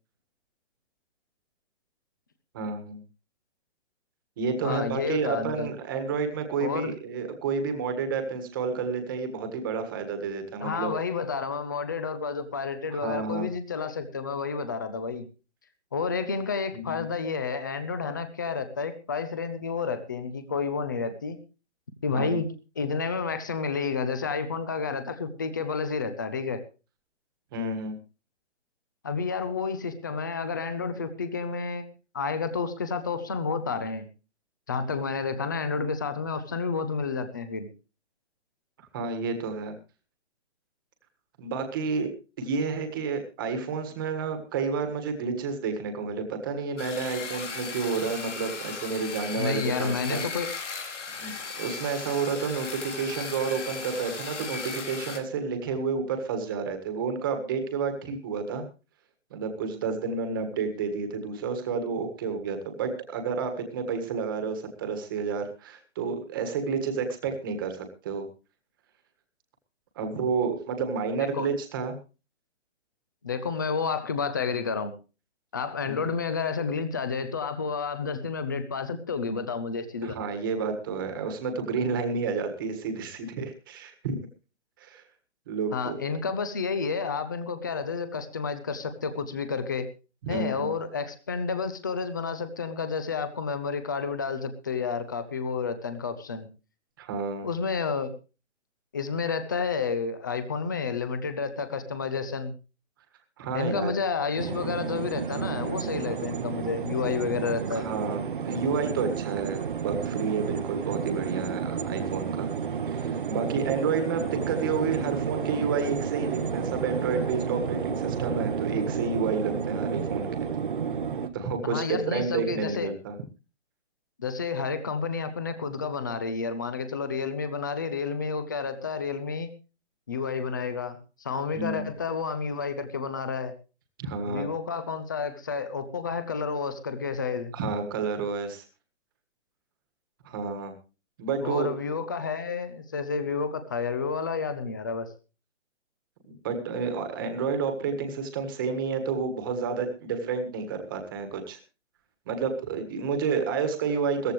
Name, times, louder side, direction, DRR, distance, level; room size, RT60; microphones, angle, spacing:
voice 1, 2.5-3.0 4.4-10.9 12.9-13.5 16.7-17.0 22.1-22.4 27.5-28.0 38.9-39.8 41.4-42.1 42.4-50.2 51.2-58.6 59.3-68.2 69.9-71.9 75.8-76.0 80.0-84.1 84.8-85.0 85.5-86.0 90.2-90.7 97.0-97.5 103.4-104.0 107.7-112.5 112.9-120.5 121.3-123.2 131.5-131.9 134.0-134.5 137.5-138.6 140.2-140.7 141.2-141.7 146.3-151.6 152.3-154.3, right 5 dB, 20° right, 7 dB, 1.6 m, -30 dB
voice 2, 4.6-5.7 6.6-6.9 10.6-15.3 15.9-21.4 22.0-22.5 22.8-26.6 29.0-31.9 32.1-34.0 34.7-37.7 49.3-50.5 71.3-71.5 73.2-74.9 75.5-80.2 85.7-89.9 90.3-96.5 97.4-98.1 98.9-102.5 103.5-107.9 121.6-122.9 124.2-129.5 130.1-133.5 134.2-137.5 141.4-145.1, left 5 dB, 15° left, 10 dB, 0.7 m, -30 dB
sound 1, 46.8-55.2, left 5 dB, 90° left, 4.5 m, -37 dB
sound 2, 104.4-121.3, right 6 dB, 45° right, 1.2 m, -31 dB
18.0 x 14.5 x 3.2 m, 0.33 s
hypercardioid pair, 175°, 35 cm